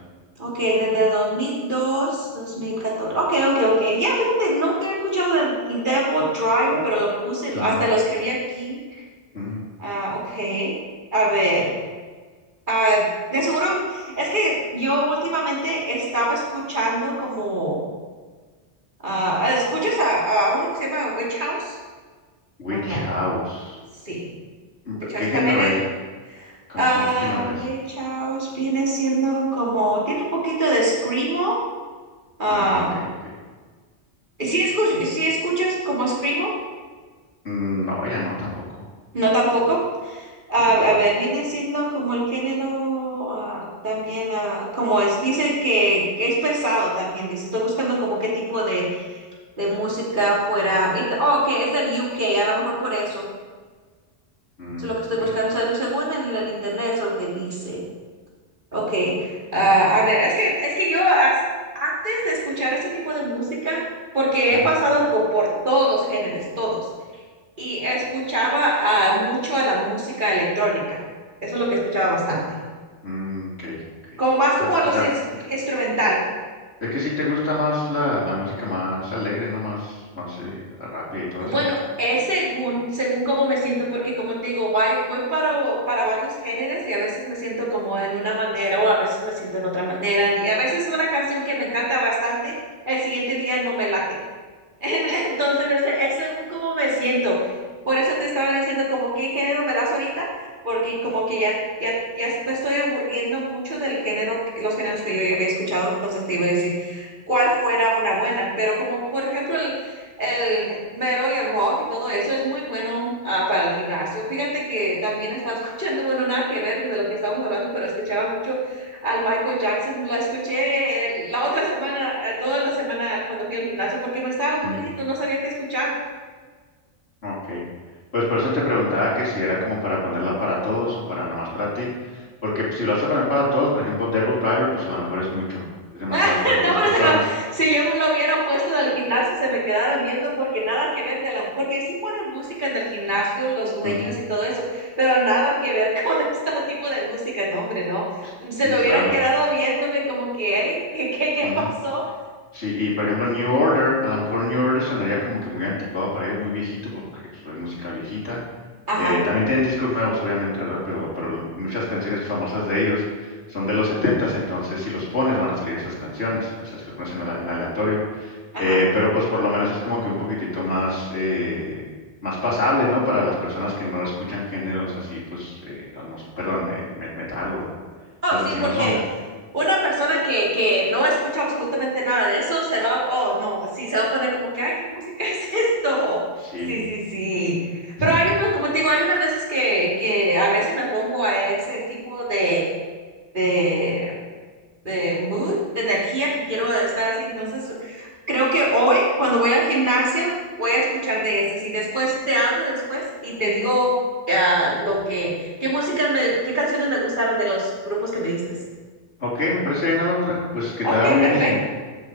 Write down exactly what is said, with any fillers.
Okey, desde dos mil dos, dos mil catorce. Okey, okey, okey. Ya, fíjate, nunca he escuchado del Devil Driver, pero lo puse, hasta lo escribí aquí. Ah, okey. A ver, ah, de seguro es que yo últimamente estaba escuchando como, ah, ¿escuchas a a uno que se llama Witch House? ¿O Witch no? House. Sí. Mm, Witch House ¿qué también género es hay? ¿Cómo qué ah, género es? Witch House viene siendo como tiene un poquito de screamo, Ah, ah, okey, okey. ¿sí escu sí escuchas como screamo? Mm, no, ya no, tampoco. ¿No tampoco? Ah, a ver, viene siendo como el género, ah, también, ah, como es dice que que es pesado también, dice, estoy buscando como qué tipo de de música fuera y oh, okey, es del U K, a lo mejor por eso. Eso es lo Mm, que estoy okey. buscando, o sea, según en el internet es lo que dice. Okey, ah, a ver, es que es que yo as antes de escuchar ese tipo de música, porque he Ujú. pasado po por todos los géneros, todos, y escuchaba, ah, mucho a la música electrónica, eso es lo que escuchaba bastante. Mm, okey, okey. Como más como a O los sea ins instrumental. es que sí te gusta más la la música más alegre, ¿no? Más más, eh, rápida y todo eso. Bueno, es según según cómo me siento, porque como te digo, vai voy para para varios géneros y a veces me siento como en una manera o a veces me siento en otra manera, y a veces una canción que me encanta bastante, el siguiente día no me late. Entonces, es es según cómo me siento. Por eso te estaba diciendo como qué género me das ahorita, porque como que ya ya ya me estoy aburriendo mucho del género los géneros que yo ya había escuchado, entonces te iba a decir cuál fuera una buena, pero como por ejemplo el el metal y el rock y todo eso es muy bueno, ah, para el gimnasio. Fíjate que también estaba escuchando, bueno, nada que ver de lo que estamos hablando, pero escuchaba mucho al Michael Jackson, la escuché la otra semana, eh, toda la semana cuando fui al gimnasio porque me estaba Mm. aburriendo, no sabía qué escuchar. Okey. Pues, por eso te preguntaba que si era como para ponerla para todos o para nada más para ti, porque, pues, si lo vas a poner para todos, por ejemplo, Devil Driver, pues, a lo mejor es mucho, es demasiado bueno No, para pero si no, todos. si yo me lo hubiera puesto del gimnasio se me quedaran viendo porque nada que ver de la porque sí ponen música en el gimnasio, los dueños Ujú. y todo eso, pero nada que ver con este tipo de música, no, hombre, no. Se me Sí, hubieran claro. quedado viéndome como que: "Hey, ¿qué qué qué Ujú. pasó?". Sí, y por ejemplo, New Order, a lo mejor New Order sonaría como que muy anticuado para ellos, muy viejito, porque es música viejita. Eh, Ajá. también tienen discos nuevos, obviamente, ¿verdad? Pero pero muchas canciones famosas de ellos son de los setentas, entonces, si los pones van a salir esas canciones, o sea, si los pones en ale en aleatorio. Eh, Ajá. pero, pues, por lo menos es como que un poquitito más, eh, más pasable, ¿no? Para las personas que no escuchan géneros así, pues, eh, vamos, perdón, eh, me metal o Oh, cosas sí, así más porque movidas. una persona que que no escucha absolutamente nada de eso se va oh, no, sí, se va a poner como que: "Ay, ¿qué música es esto?". Sí, Sí. sí, sí. Pero hay unos, como te digo, hay unas veces que que a veces me pongo a ese tipo de de de mood, de energía que quiero estar así. Entonces, creo que hoy, cuando voy al gimnasio, voy a escuchar de esos, y después te hablo después y te digo, ah, lo que qué música me qué canciones me gustaron de los grupos que me diste. Okey, me parece bien, Alondra, pues, que te vaya Okey, muy bien y perfecto.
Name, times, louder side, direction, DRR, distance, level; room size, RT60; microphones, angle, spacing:
voice 1, 0.4-9.0 9.8-10.7 11.1-11.7 12.7-13.0 13.3-17.8 19.0-21.7 22.7-23.1 24.1-24.3 25.1-25.8 26.3-31.6 32.4-32.9 34.4-36.5 39.1-49.1 49.6-53.3 54.8-57.8 58.7-61.4 61.7-63.8 64.1-66.9 67.6-71.0 71.4-72.6 74.2-75.1 75.5-76.2 81.4-92.5 92.9-94.0 94.8-97.5 97.9-125.9 136.1-152.0 158.9-159.2 168.5-168.8 178.2-178.9 179.5-186.2 186.7-192.6 193.3-194.1 194.8-200.3 200.6-203.9 204.3-208.6 210.8-211.6, right 1 dB, 45° right, -4 dB, 3.0 m, -23 dB
voice 2, 22.6-23.8 24.8-25.7 26.7-27.7 32.5-32.8 37.4-38.8 40.7-40.8 54.6-54.9 55.2-55.3 64.5-64.7 73.0-73.8 74.9-75.0 76.8-80.6 80.9-81.6 124.6-124.8 127.2-127.6 128.1-135.6 135.9-137.2 143.8-144.2 148.6-149.1 151.4-151.7 152.5-158.4 159.0-171.8 172.2-177.7 178.3-179.0 186.5-186.8 188.0-188.1 209.2-211.6, left 2 dB, 65° left, -7 dB, 3.3 m, -25 dB
14.5 x 7.1 x 4.9 m, 1.4 s
omnidirectional pair, 1.2 m